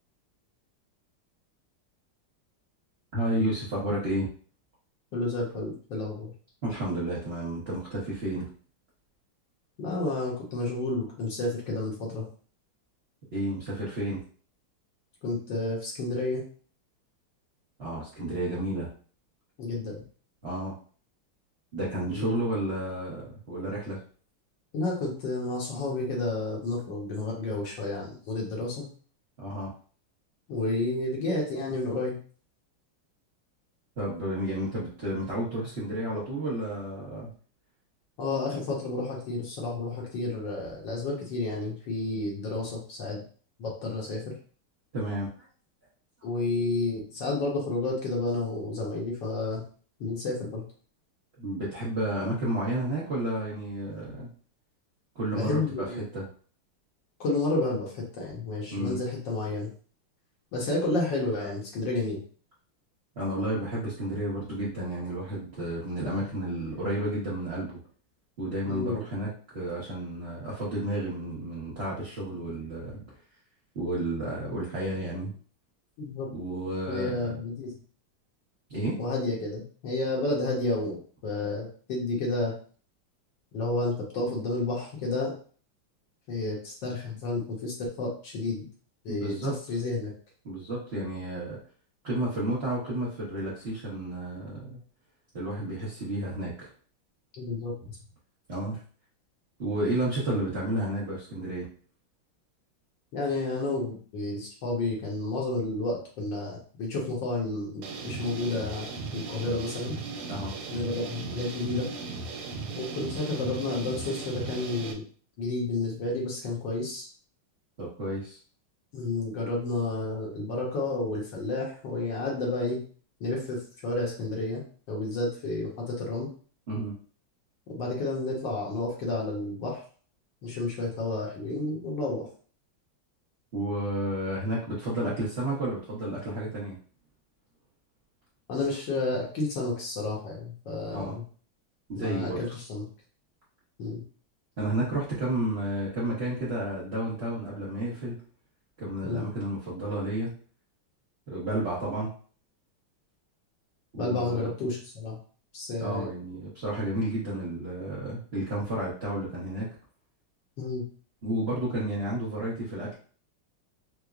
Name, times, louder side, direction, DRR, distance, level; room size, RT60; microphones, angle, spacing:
voice 1, 3.1-4.3 6.6-8.5 13.3-14.2 17.8-18.9 20.4-20.7 21.7-24.0 29.4-29.7 34.0-37.3 44.9-45.3 51.4-54.3 55.1-55.6 56.1-56.2 58.7-59.0 63.2-67.8 68.4-73.1 73.7-75.3 76.3-77.2 78.7-79.0 89.1-89.5 90.4-91.6 92.0-94.8 95.3-96.7 98.5-98.8 99.6-101.7 110.3-110.5 117.8-118.4 126.7-126.9 133.5-136.8 140.9-141.1 141.9-142.5 144.6-148.2 148.8-150.3 151.3-152.1 153.9-154.5 155.8-159.7 161.2-162.9, right 1 dB, 50° right, -7 dB, 0.7 m, -31 dB
voice 2, 5.1-6.3 9.8-12.2 15.2-16.4 19.6-20.0 22.1-22.3 24.7-28.9 30.5-32.2 38.2-43.2 43.6-44.3 46.2-49.6 50.0-50.6 55.3-56.0 57.2-59.7 60.5-62.2 68.7-69.0 76.0-76.3 76.9-77.7 79.0-82.5 83.5-85.3 86.3-88.7 89.0-90.1 97.4-97.9 103.1-110.0 110.7-111.9 112.7-115.0 115.4-117.1 118.9-122.8 123.2-126.3 127.7-129.8 130.4-132.3 138.5-141.2 142.0-142.9 143.8-144.0 149.0-149.2 154.0-155.2 155.5-156.1 160.6-160.8, left 2 dB, 65° left, -2 dB, 1.5 m, -31 dB
sound 1, 107.8-114.9, right 4 dB, 80° right, 1.4 m, -37 dB
4.6 x 2.0 x 2.4 m, 0.43 s
omnidirectional pair, 2.3 m